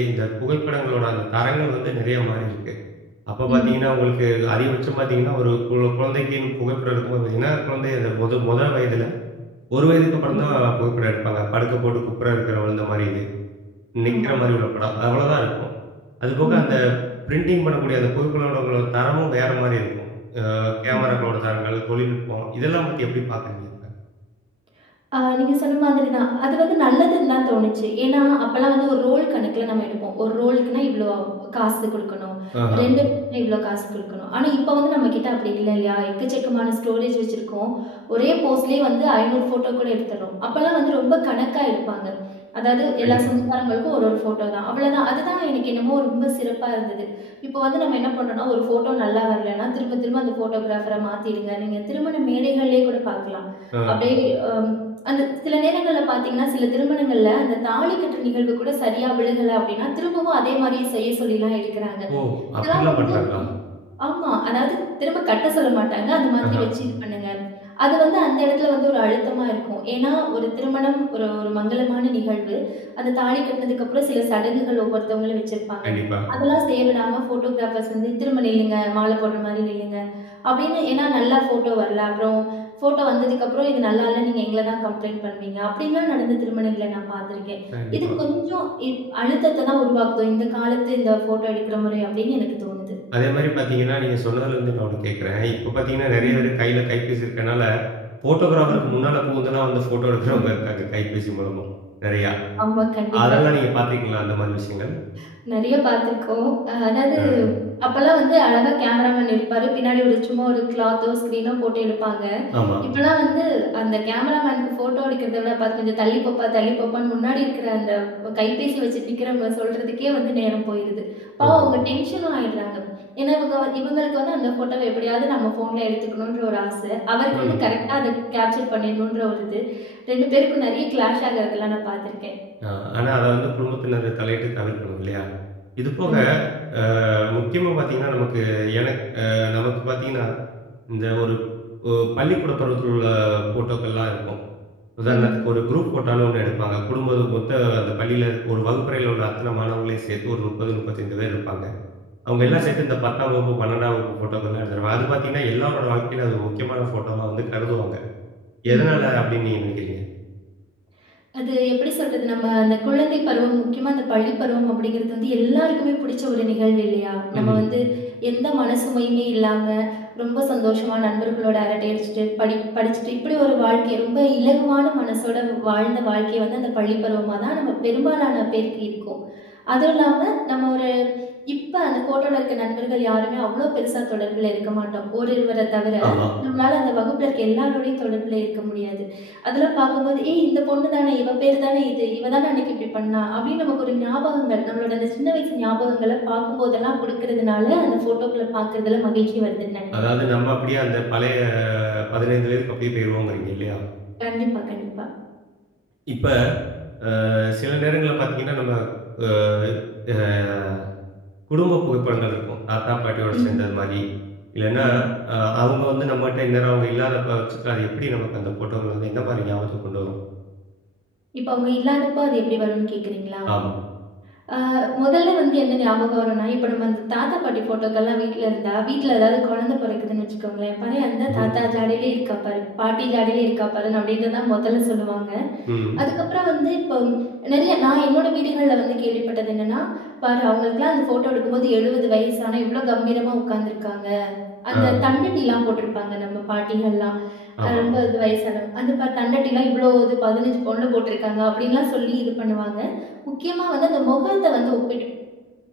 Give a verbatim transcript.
இந்த புகைப்படங்களோட அந்த தரங்கள் வந்து நிறைய மாறியிருக்கு. அப்ப ம். பார்த்தீங்கன்னா, உங்களுக்கு அதிகபட்சம் பார்த்தீங்கன்னா, ஒரு கு குழந்தைக்குன்னு புகைப்படம் எடுக்கும்போது பார்த்தீங்கன்னா, குழந்தை அந்த மொத மொத வயதில ஒரு வயதுக்கு அப்புறம் ம். தான் புகைப்படம் எடுப்பாங்க. படுக்க போட்டு குப்புற இருக்கிற விழுந்த மாரி இது. நிக்கிற ஆமா. மாரி உள்ள படம். அவ்வளோதான் இருக்கும். அதுபோக அந்த ம். பிரிண்டிங் பண்ணக்கூடிய அந்த புகைப்படங்களோட தரமும் வேற மாரி இருக்கும். அ ம். கேமராக்களோட தரங்கள், தொழில்நுட்பம் இதெல்லாம் பத்தி எப்படி பார்க்குறீங்க இப்ப? ஆ நீங்க சொன்ன மாதிரி தான். அது வந்து நல்லதுன்னு தான் தோணுச்சு. ஏன்னா, அப்பலாம் வந்து ஒரு ரோல் கணக்குல நம்ம எடுப்போம். ஒரு ரோலுக்குன்னா இவ்ளோ காசு குடுக்கணும். ஆஹா. ரெண்டு ரோல்னா இவ்ளோ காசு குடுக்கணும். ஆனா, இப்ப வந்து நம்ம கிட்ட அப்படி இல்ல இல்லையா? எக்கச்சக்கமான ஸ்டோரேஜ் வச்சிருக்கோம். ஒரே போஸ்ட்லயே வந்து ஐநூறு ஃபோட்டோ கூட எடுத்துர்றோம். அப்பலாம் வந்து ரொம்ப கணக்கா எடுப்பாங்க. அதாவது எல்லா கண்டிப்பா. சொந்தக்காரங்களுக்கும் ஒரு ஒரு ஃபோட்டோ தான். அவ்வளோதான். அதுதான் எனக்கு என்னமோ ரொம்ப சிறப்பா இருந்தது. இப்போ வந்து நம்ம என்ன பண்றோம்னா, ஒரு ஃபோட்டோ நல்லா வரலன்னா, திரும்ப திரும்ப அந்த ஃபோட்டோகிராஃபர மாத்திடுங்க. நீங்க திருமண மேடைகள்லயே கூட பார்க்கலாம். ஆ. அப்படியே அ அந்த சில நேரங்கள்ல பார்த்தீங்கன்னா, சில திருமணங்கள்ல அந்த தாலி கட்டுற நிகழ்வு கூட சரியா விழுகல அப்டின்னா, திரும்பவும் அதே மாரியே செய்ய சொல்லிலாம் எடுக்குறாங்க. ஓ! இதெல்லாம் அப்படிலாம் வந்து பண்றாங்களா? ஆமா. அதாவது திரும்ப கட்ட சொல்ல மாட்டாங்க. அந்த மாதிரி ஆஹா. வச்சு இது பண்ணுங்க. அது வந்து அந்த இடத்துல வந்து ஒரு அழுத்தமா இருக்கும். ஏன்னா, ஒரு திருமணம் ஒரு ஒரு மங்களமான நிகழ்வு. அந்த தாலி கட்டினதுக்கு அப்புறம் சில சடங்குகள் ஒவ்வொருத்தவங்களும் வச்சிருப்பாங்க. கண்டிப்பா. அதெல்லாம் செய்ய விடாம ஃபோட்டோகிராஃபர்ஸ் வந்து திரும்ப நில்லுங்க, மாலை போடுற மாரி நில்லுங்க. அப்படின்னு ஏன்னா நல்லா ஃபோட்டோ வரல. அப்புறம் ஃபோட்டோ வந்ததுக்கப்புறம் இது நல்லா இல்ல நீங்க எங்கள தான் கம்ப்ளைண்ட் பண்ணுவீங்க. அப்படின்லாம் நடந்த திருமணங்கள நான் பார்த்துருக்கேன். இது கண்டிப்பா. கொஞ்சம் இப் அழுத்தத்த தான் உருவாக்குதோ இந்த காலத்து இந்த ஃபோட்டோ எடுக்கிற முறை அப்படின்னு எனக்கு தோணுது. அதே மாரி பார்த்தீங்கன்னா, நீங்க சொன்னதுலருந்து நான் ஒண்ணு கேட்கிறேன். இப்ப பார்த்தீங்கன்னா, நெறைய பேரு ம். கையில கைபேசி இருக்கனால, ஃபோட்டோகிராஃபருக்கு ம். முன்னால புகுந்துலாம் வந்து ஃபோட்டோ எடுக்கிறவங்க இருக்காங்க, கைபேசி மூலமா நெறையா. ஆமா, கண்டிப்பா. அதெல்லாம் நீங்க பார்த்துருக்கீங்களா அந்த மாரி விஷயங்கள்? நெறைய பார்த்துருக்கோம். அ அதாவது ஆ. அப்பலாம் வந்து அழகா கேமராமேன் இருப்பாரு. பின்னாடி ஒரு சும்மா ஒரு கிளாத்தோ, ஸ்க்ரீனோ போட்டு எடுப்பாங்க. ஆமா. இப்பலாம் வந்து அந்த கேமராமேனுக்கு ஃபோட்டோ எடுக்கிறத விட "பாத்து கொஞ்சம் தள்ளி போப்பா, தள்ளி போப்பான்னு" முன்னாடி இருக்கிற அந்த கைபேசி வச்சு நிக்கிறவங்க சொல்றதுக்கே வந்து நேரம் போயிருது. பாவம் ஓஹோ! அவங்க டென்ஷனும் ஆயிடுறாங்க. ஏன்னா இவங்க வ- இவங்களுக்கு வந்து அந்த ஃபோட்டோவ எப்படியாவது நம்ம ஃபோன்ல எடுத்துக்கணுன்ற ஒரு ஆசை. அவருக்கு வந்து ம். கரெக்ட்டா அத கேப்சர் பண்ணிடணுன்ற ஒரு இது. ரெண்டு பேருக்கும் நெறைய கிளாஷ் ஆகுறதெல்லாம் நான் பார்த்துருக்கேன். ஆ ஆனா அத வந்து குடும்பத்தினர் தலையிட்டு தவிர்க்கணும் இல்லையா? இது போக கண்டிப்பா. அ முக்கியமா பார்த்தீங்கன்னா, நமக்கு எனக் அ நமக்கு பார்த்தீங்கன்னா, இந்த ஒரு ஒ பள்ளிக்கூட பருவத்தில் உள்ள ஃபோட்டோக்கள்லாம் இருக்கும். உதாரணத்துக்கு ம். ஒரு குரூப் ஃபோட்டோன்னு ஒண்ணு எடுப்பாங்க. குடும்பம் மொத்த அந்த பள்ளியில ஒரு வகுப்பறையில உள்ள அத்தன மாணவர்களையும் சேர்த்து ஒரு முப்பது, முப்பத்தி ஐந்து பேர் இருப்பாங்க. அவங்க எல்லாம் ம். சேர்த்து இந்த பத்தாம் வகுப்பு, பன்னிரண்டாம் வகுப்பு ஃபோட்டோக்கள்லாம் எடுத்துருப்பாங்க. அது பார்த்தீங்கன்னா, எல்லாரோட வாழ்க்கையில அது ஒரு முக்கியமான ஃபோட்டோவா வந்து கருதுவாங்க. எதனால ம். அப்படின்னு நீங்க நினைக்கிறீங்க? அது எப்படி சொல்றது? நம்ம அந்த குழந்தை பருவம், முக்கியமா அந்த பள்ளி பருவம் அப்படிங்கிறது வந்து எல்லாருக்குமே பிடிச்ச ஒரு நிகழ்வு இல்லையா? நம்ம ம்ஹ்ம். வந்து எந்த மனசுமையுமே இல்லாம, ரொம்ப சந்தோஷமா நண்பர்களோட அரட்டை அடிச்சுட்டு, படி படிச்சுட்டு இப்படி ஒரு வாழ்க்கை ரொம்ப இலகுவான மனசோட வாழ்ந்த வாழ்க்கை வந்து அந்த பள்ளி பருவமா தான் நம்ம பெரும்பாலான பேருக்கு இருக்கும். அதுவும் இல்லாம நம்ம ஒரு இப்ப அந்த ஃபோட்டோல இருக்க நண்பர்கள் யாருமே அவ்ளோ பெருசா தொடர்புல இருக்க மாட்டோம். ஓரிருவர தவிர, ஆமா. நம்மளால அந்த வகுப்புல இருக்க எல்லாரோடையும் தொடர்புல இருக்க முடியாது. அதெல்லாம் பார்க்கும்போது, "ஏய் இந்த பொண்ணு தானே, இவ பேரு தானே இது, இவ தானே அன்னைக்கு இப்படி பண்ணா" அப்படின்னு நமக்கு ஒரு ஞாபகங்கள், நம்மளோட அந்த சின்ன வயசு ஞாபகங்கள பார்க்கும்போதெல்லாம் குடுக்கிறதுனால, அந்த ஃபோட்டோக்கள பார்க்கறதுல மகிழ்ச்சி வருதுன்னு நெனைக்கிறேன். அதாவது நம்ம அப்படியே அந்த பழைய பதினைந்து வயதுக்கு அப்படியே போயிருவோங்கிறீங்க இல்லையா? கண்டிப்பா, கண்டிப்பா. இப்ப அ சில நேரங்கள்ல பார்த்தீங்கன்னா, நம்ம அ அ குடும்ப புகைப்படங்கள் இருக்கும். தாத்தா, பாட்டியோட ம், சேர்ந்தது மாரி. இல்லன்னா, ம். அ அவங்க வந்து நம்மட்ட இந்நேரம் அவங்க இல்லாத பட்சத்தில அது எப்படி நமக்கு அந்த ஃபோட்டோக்கள் வந்து எந்த மாரி ஞாபகத்த கொண்டு வரும்? இப்ப அவங்க இல்லாதப்போ அது எப்படி வரும்னு கேட்கிறீங்களா? ஆமா. ஆ முதல்ல வந்து என்ன ஞாபகம் வரும்னா, இப்ப நம்ம அந்த தாத்தா, பாட்டி ஃபோட்டோக்கெல்லாம் வீட்ல இருந்தா, வீட்ல ஏதாவது குழந்தை பொறக்குதுன்னு வச்சுக்கோங்களேன், "பாரேன் அந்த ம்ஹ்ம். தாத்தா ஜாடியிலே இருக்கா பாரு, பாட்டி ஜாடியிலே இருக்கா பாருன்னு" அப்படின்றது தான் முதல்ல சொல்லுவாங்க. ம். அதுக்கப்புறம் வந்து இப்போ நெறைய நான் என்னோட வீடுகள்ல வந்து கேள்விப்பட்டது என்னன்னா, "பாரு அவங்களுக்கெல்லாம் அந்த ஃபோட்டோ எடுக்கும்போது எழுபது வயசு ஆனா எவ்ளோ கம்பீரமா உட்கார்ந்துருக்காங்க." ஆ. அந்த தண்டட்டிலாம் போட்டிருப்பாங்க நம்ம பாட்டிகள்லாம். அ ஆமா. ரொம்ப இது வயசானவங்க. அந்த ப தண்டட்டிலாம் இவ்ளோ இது பதினைந்து பவுன்ல போட்டிருக்காங்க, அப்படின்லாம் சொல்லி இது பண்ணுவாங்க. முக்கியமா வந்து அந்த முகத்த வந்து ஒப்பிட்டு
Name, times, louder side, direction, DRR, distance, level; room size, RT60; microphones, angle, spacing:
voice 1, 0.0-2.7 3.3-9.1 9.7-13.3 13.9-15.7 16.2-16.9 17.3-20.0 20.3-23.7 32.5-32.9 43.0-43.2 53.7-54.0 62.1-63.4 66.4-66.7 75.8-76.3 87.7-88.1 93.1-97.8 98.2-101.6 102.0-102.4 103.1-105.0 107.1-107.4 112.5-112.8 121.4-121.7 127.3-127.6 132.6-135.3 135.8-140.3 140.9-141.4 141.8-144.3 145.0-151.7 152.2-158.0 158.6-160.1 167.3-167.6 186.0-186.3 199.9-203.8 206.1-206.6 207.0-208.9 209.2-209.8 210.1-210.9 211.5-214.0 214.5-220.2 223.4-223.7 231.3-231.5 235.7-236.0 244.7-245.0 247.6-247.8, right 1 dB, 65° right, 0 dB, 1.4 m, -21 dB
voice 2, 14.0-14.3 16.4-16.7 20.8-21.1 25.1-33.0 33.3-42.1 42.5-47.0 47.5-53.4 53.8-54.7 55.0-62.1 62.6-63.2 64.0-67.4 67.8-72.6 73.0-75.9 76.3-80.0 80.4-82.4 82.8-87.6 87.9-92.9 96.2-96.4 98.7-99.0 102.6-103.4 105.2-107.5 107.8-112.4 112.8-121.0 121.4-122.8 123.2-132.3 136.1-136.3 145.0-145.4 152.4-152.7 158.6-159.1 161.3-167.9 168.2-179.1 179.7-181.1 181.5-200.1 204.2-205.0 213.3-213.5 214.8-215.0 221.3-223.5 224.5-235.5 236.0-237.1 237.4-244.3 244.6-247.1 247.6-252.9 253.2-255.0, equal, 25° right, -4 dB, 3.3 m, -20 dB
16.5 x 5.6 x 6.7 m, 1.2 s
head